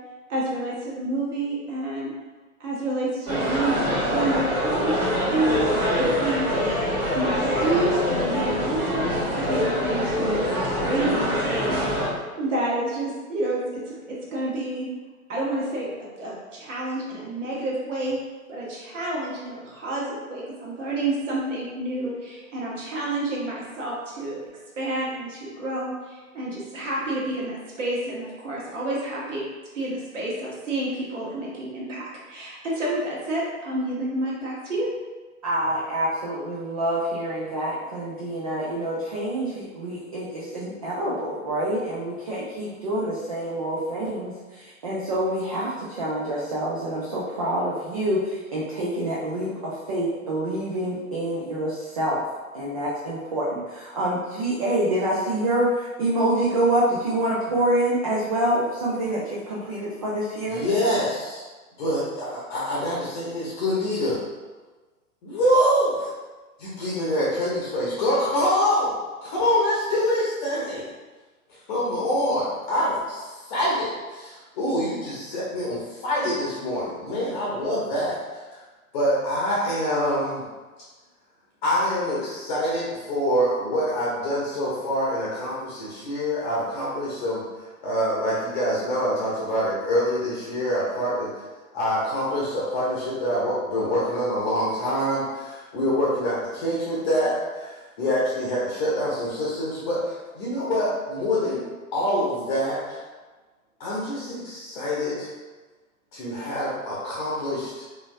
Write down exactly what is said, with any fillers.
as it relates to the movie and as it relates to music. And the combination of the infused with the emotions and the experience that it's just, you know, it's it's, it's going to be, I don't want to say a, a challenge in a negative way, but a challenge in a positive way, because I'm learning something new and I'm challenging myself to expand and to grow, and just happy to be in that space, and of course always happy to be in the space of seeing people and making impact. And so with that said, I'm giving the mic back to you. I absolutely love hearing that, Glendina. You know, change, we it, it's inevitable, right? And we can't keep doing the same old things. And so we have to challenge ourselves. And I'm so proud of you in taking that leap of faith, believing in yourself. And that's important. Um, G A, did I see your emoji go up? Did you want to pour in as well? Something that you've completed for this year? Yes, but uh, I got to say this, Glendina. Woo! You give me that training space. Girl, come on! Come on, let's do this thing! Come on! I'm excited! Ooh, you just set me on fire this morning. Man, I love that. But I am I am excited for what I've done so far and accomplished this year. I've accomplished some, uh, like you guys know, I talked about it earlier this year. I partnered I accomplished a partnership that I've been working on a long time. We were working out the kinks with that. We actually had to shut down some systems. But you know what? More than all of that, I'm just excited to have accomplished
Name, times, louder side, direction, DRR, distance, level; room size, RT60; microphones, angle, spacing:
voice 1, 0.3-2.1 2.6-3.8 4.1-6.5 7.1-11.8 12.4-14.9 15.3-15.9 16.2-18.2 18.5-24.4 24.8-29.4 29.7-32.0 32.3-34.9, right 1 dB, 55° right, -5 dB, 1.2 m, -29 dB
sound 1, 3.3-12.1, equal, 75° right, 1.5 m, -25 dB
voice 2, 35.4-52.2 52.5-60.6, right 1 dB, 25° right, -7 dB, 0.4 m, -26 dB
voice 3, 60.5-61.4 61.8-64.2 65.2-66.1 66.6-69.0 69.2-70.9 71.7-78.2 78.5-78.6 78.9-80.4 81.6-91.3 91.7-101.6 101.9-103.0 103.8-105.3 106.1-107.7, equal, 35° left, -7 dB, 0.9 m, -25 dB
4.3 x 2.6 x 2.6 m, 1.3 s
figure-of-eight pair, 110°, 43 cm